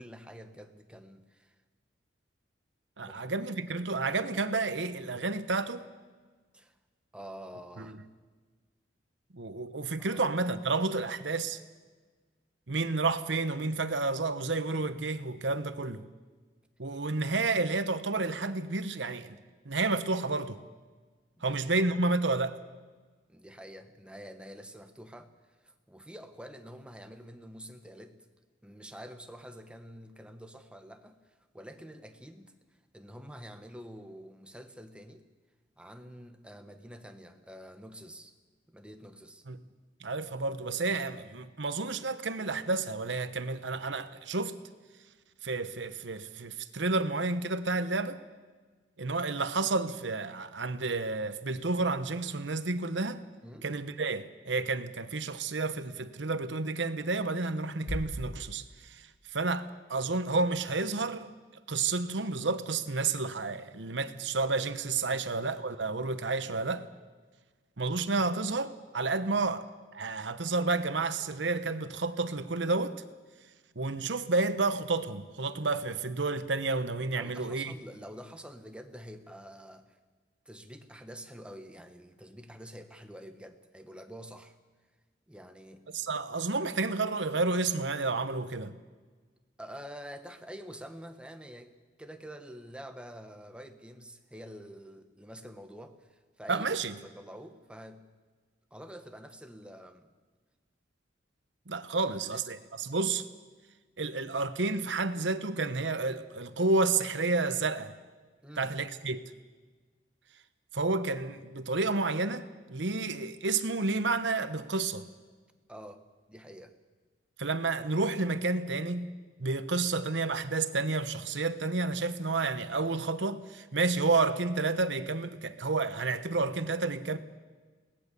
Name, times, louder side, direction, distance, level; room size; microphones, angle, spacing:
voice 1, 0.0-1.5 3.0-3.4 6.5-6.7 7.1-8.0 10.0-10.2 21.4-21.6 23.3-25.3 25.6-28.1 28.6-32.5 32.9-35.2 35.8-38.3 38.7-39.4 53.4-53.7 65.1-65.2 77.2-80.0 80.4-84.6 85.3-85.8 89.6-91.7 92.0-96.7 97.0-98.0 98.7-100.1 102.0-102.5 108.4-108.7 115.7-116.0 116.3-116.7, equal, 5° right, 1.2 m, -47 dB
voice 2, 3.0-5.9 7.8-7.9 9.3-11.6 12.7-16.0 16.8-19.4 19.6-20.6 21.4-22.6 39.5-39.6 40.0-44.5 45.4-48.2 49.0-53.2 53.6-58.6 58.9-59.0 59.3-61.3 61.7-66.9 67.8-69.7 69.9-73.0 73.8-77.7 85.9-88.7 96.5-96.9 101.7-103.2 104.0-107.9 108.6-109.2 110.7-115.0 117.4-119.1 119.4-127.2, right 3 dB, 70° right, 1.0 m, -30 dB
Bass drum, 57.9-59.6, left 1 dB, 50° left, 1.7 m, -40 dB
22.5 x 18.5 x 6.9 m
head